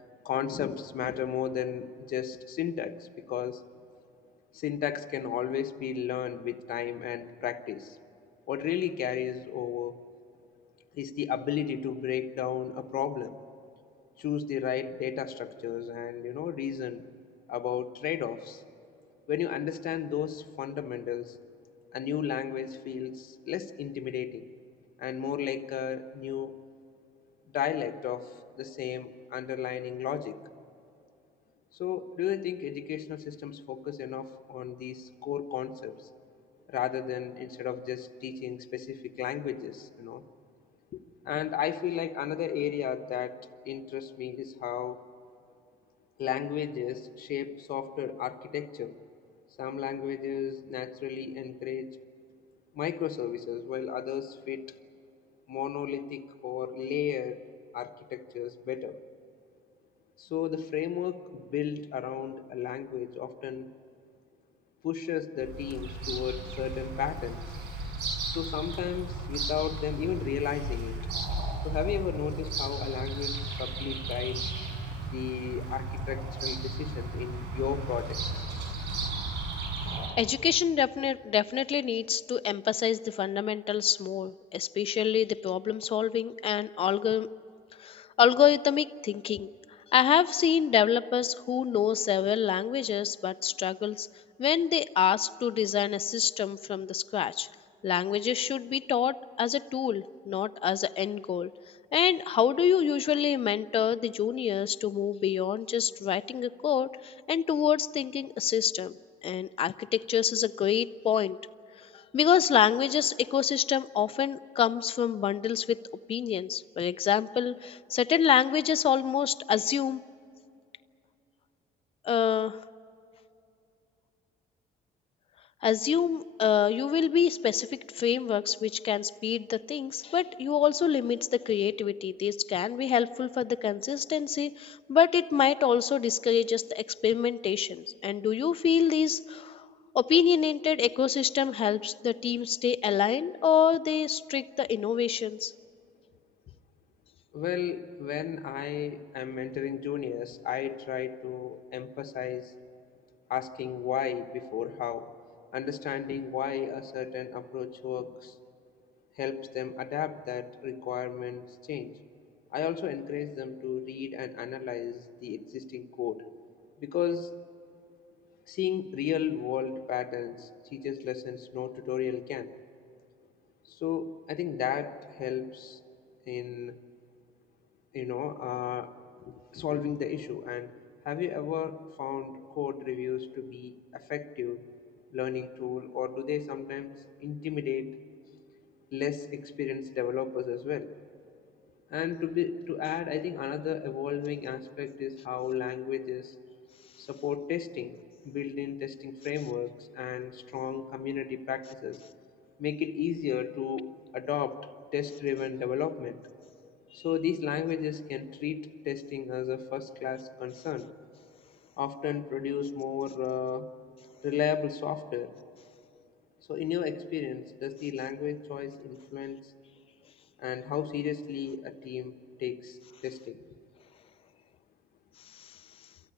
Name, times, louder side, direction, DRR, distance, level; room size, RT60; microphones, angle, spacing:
voice 1, 0.2-3.6 4.5-8.0 8.5-9.9 10.9-13.3 14.2-17.0 17.5-18.6 19.3-21.4 21.9-24.5 25.0-26.6 27.5-30.4 31.8-36.1 36.7-40.2 40.9-45.0 46.2-48.9 49.6-52.0 52.7-54.7 55.5-57.4 57.7-59.0 60.2-63.7 64.8-67.4 68.3-71.0 71.6-74.4 75.1-78.4 147.3-152.5 153.3-155.1 155.5-158.4 159.2-161.9 162.5-166.3 166.8-167.3 168.5-172.5 173.7-175.8 176.3-176.8 177.9-180.7 181.0-184.6 185.1-186.9 187.2-187.9 188.9-190.9 191.9-196.3 197.0-198.0 198.2-202.0 202.6-204.6 204.9-206.2 206.9-210.9 211.8-213.7 214.2-215.4 216.5-219.4 220.4-223.4, left 9 dB, 60° left, 9 dB, 1.1 m, -34 dB
Bird vocalization bird call bird song, 65.4-80.1, right 2 dB, 85° right, 6.2 m, -35 dB
voice 2, 79.8-87.3 87.8-89.5 89.9-94.1 94.4-97.5 97.8-101.5 101.9-108.9 109.2-111.4 112.1-115.8 116.1-120.0 122.0-122.6 125.6-127.7 127.9-139.6 139.9-145.5, left 9 dB, 35° left, 12 dB, 0.4 m, -26 dB
27.5 x 14.0 x 9.8 m, 2.7 s
cardioid pair, 110°, 17 cm